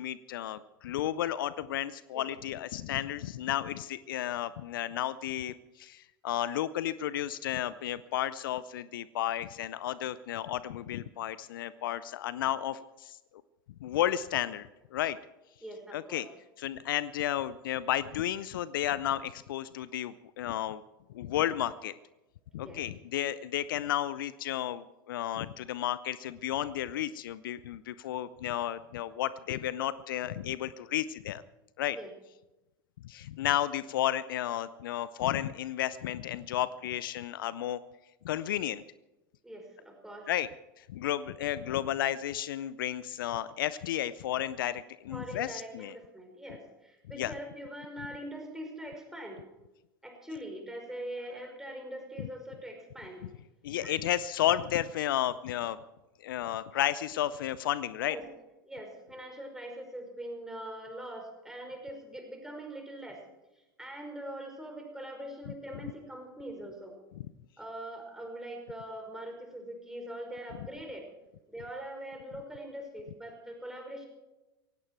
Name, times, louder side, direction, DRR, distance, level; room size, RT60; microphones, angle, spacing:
voice 1, 0.0-13.2 13.8-15.2 15.9-16.3 16.6-20.8 21.1-21.9 22.5-31.4 31.8-32.0 33.0-37.8 38.2-38.8 40.3-40.5 40.8-45.9 47.2-47.3 53.6-55.8 56.2-58.2, left 12 dB, 65° left, 17 dB, 0.6 m, -32 dB
voice 2, 15.6-16.3 22.6-22.8 31.9-32.1 39.4-40.3 45.1-49.4 50.0-53.3 53.8-54.0 58.0-58.3 58.7-63.2 63.8-67.0 67.6-71.1 71.5-74.1, right 1 dB, 5° right, 2 dB, 5.2 m, -42 dB
18.0 x 16.5 x 4.6 m, 1.0 s
figure-of-eight pair, 85°, 12 cm